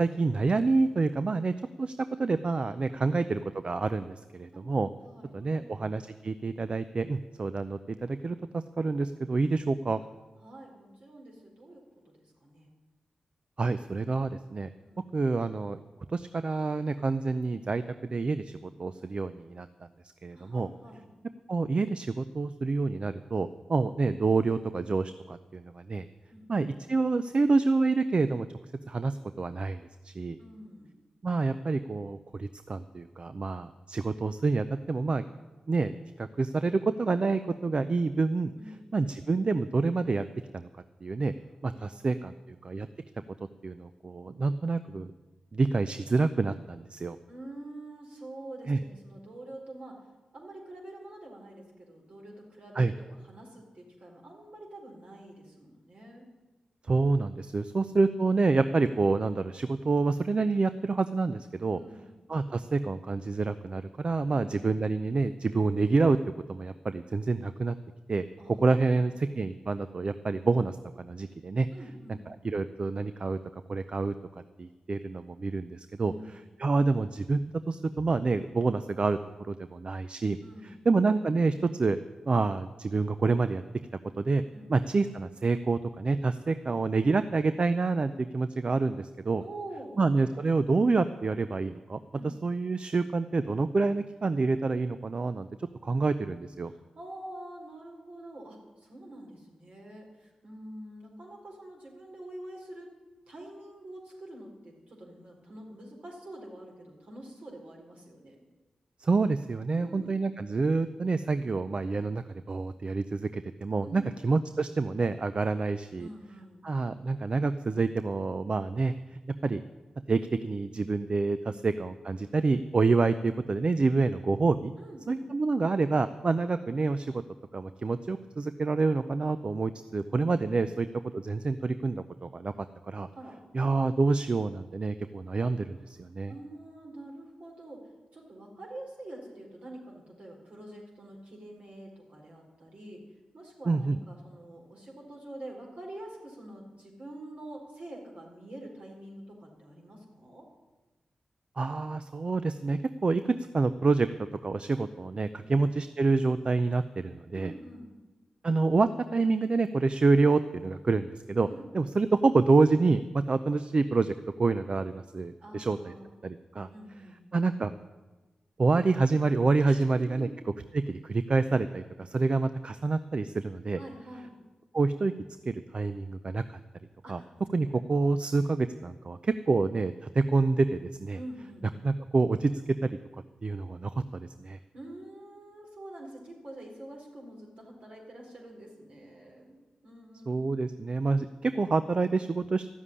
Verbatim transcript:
最近悩みというか、まあね、ちょっとしたことで、まあね、考えてることがあるんですけれども、ちょっとね、お話聞いていただいて、うん、相談乗っていただけると助かるんですけど、いいでしょうか？はい、もちろんです。どういうことですかね？はい、それがですね、僕、あの、今年からね、完全に在宅で家で仕事をするようになったんですけれども、はいはい。やっぱこう、家で仕事をするようになると、まあ、ね、同僚とか上司とかっていうのがね、まあ、うん。一応制度上はいるけれども、直接話すことはないですし、うん。まあ、やっぱりこう、孤立感というか、まあ、仕事をするにあたっても、まあ、ね、比較されることがないことがいい分、まあ、うん。自分でもどれまでやってきたのかっていうね、まあ、達成感というか、やってきたことっていうのをこう、なんとなく理解しづらくなったんですよ。うーん、そうでええ、すね。その同僚と、まあ、あんまり比べるものではないですけど、同僚と比べはい。るとか話すっていう機会もあんまり多分ないですものね。そうなんです。そうするとね、やっぱりこう、なんだろう、仕事はそれなりにやってるはずなんですけど、うん。まあ、達成感を感じづらくなるから、まあ、自分なりにね、自分をねぎらうっていうこともやっぱり全然なくなってきて、ここらあ辺世間一般だとやっぱりボーナスとかの時期でね、あ、うんうん。なんかいろいろと何買うとかこれ買うとかって言っているのも見るんですけど、いうん。やーでも自分だとするとまあね、ボーナスがあるところでもないし、うん。でもなんかね、一つ、まあ、自分がこれまでやってきたことで、まあ、うん。小さな成功とかね、達成感をねぎらってあげたいななんていう気持ちがあるんですけど、おお。まあね、それをどうやってやればいいのか、またうん。そういう習慣ってどのくらいの期間で入れたらいいのかななんてちょっと考えてるんですよ。ああ、なるほど。あ、そうなんですね。うーん、なかなかその自分でお祝いするタイミングを作るのってちょっと、ま、たの難しそうではあるけど、楽しそうではありますよね。そうですよね。本当うん。になんかずーっとね、作業を、ま、家の中でぼーってやり続けてても、なんかうん。気持ちとしてもね、上がらないし、うんうん。まあ、なんか長く続いても、まあね、やっぱり、ま、定期的に自分で達成感を感じたり、お祝いということでね、自分へのご褒美、うんうん。そういったものがあれば、ま、長くね、お仕事とかも気持ちよく続けられるのかなと思いつつ、これまでね、そういったこと全然取り組んだことがなかったから、あら。いやー、どうしようなんてね、結構悩んでるんですよね。ああ、なるほど。ちょっと分かりやすいやつで言うと、何かの例えばプロジェクトの切れ目とかであったり、もしくはうんうん。何かそのお仕事上で分かりやすくその自分の成果が見えるタイミングとかってありますか？ああ、そうですね。結構いくつかのプロジェクトとかお仕事をね、掛け持ちしてる状態になってるので、うんうん。あの、終わったタイミングでね、これ終了っていうのが来るんですけど、うん。でもそれとほぼ同時に、また新しいプロジェクトこういうのがありますって招待されたりとあか、あ、うんうん。ま、なんか、終わり始まり終わり始まりがね、結構不定期で繰り返されたりとか、それがまた重なったりするので、はいはい。こう一息つけるタイミングがなかったりとあ、か、特にここ数ヶ月なんかは結構ね、立て込んでてですね、うんうん。なかなかこう落ち着けたりとかっていうのがなかったですね。うーん、そうなんですね。結構じゃあ忙しくもずっと働いてらっしゃるんですね。うーん。そうですね。まあ、結構働いて仕事し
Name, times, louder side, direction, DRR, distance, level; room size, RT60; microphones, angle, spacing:
voice 1, 0.0-4.9 5.3-10.0 13.6-14.7 15.1-15.8 16.1-17.8 18.1-19.7 20.2-20.7 21.5-26.0 26.5-28.5 28.9-30.4 31.2-35.2 35.7-35.9 36.2-38.5 38.9-40.2 40.5-40.7 41.0-41.3 41.6-42.9 43.6-45.1 45.5-47.2 48.7-48.8 52.7-52.9 56.9-61.8 62.3-66.2 66.5-67.8 68.1-71.7 72.4-73.4 73.7-74.1 74.6-76.1 76.6-79.2 79.5-80.4 80.9-82.0 82.3-83.6 84.2-84.4 84.7-89.4 90.0-92.0 92.4-95.5 95.8-96.7 109.0-116.1 116.6-118.9 119.4-119.6 120.1-121.4 121.6-124.7 125.1-127.2 127.5-130.9 131.1-133.1 133.5-136.3 143.7-144.0 151.6-153.2 153.5-154.1 154.4-157.5 158.4-161.5 161.7-164.1 164.4-165.9 166.2-166.7 167.3-167.7 168.6-170.3 170.7-173.8 174.7-175.1 175.5-176.6 177.1-177.2 177.5-181.2 181.8-182.5 182.8-183.0 183.4-184.6 190.3-192.7, right 3 dB, 50° right, 11 dB, 0.5 m, -27 dB
voice 2, 5.0-5.6 10.4-11.8 12.2-12.7 14.8-15.1 20.3-21.0 26.3-26.5 30.4-31.0 38.6-38.8 41.7-42.3 47.3-50.0 50.3-56.3 57.6-58.0 61.7-62.1 68.4-69.2 71.7-72.3 76.1-76.4 80.4-80.8 84.5-84.7 89.4-90.0 92.1-92.3 96.7-102.9 103.3-108.4 109.7-110.1 113.8-114.2 116.0-116.7 121.4-121.6 124.8-125.3 133.1-133.4 136.3-143.0 143.3-150.5 155.4-155.5 157.3-157.9 161.5-161.6 165.4-166.1 166.7-167.2 169.7-170.2 173.8-174.3 177.0-177.3 181.1-181.6 184.7-189.6 189.8-190.8, right 1 dB, 65° right, -1 dB, 4.2 m, -46 dB
13.0 x 7.2 x 9.8 m, 1.2 s
cardioid pair, 55°, 2 cm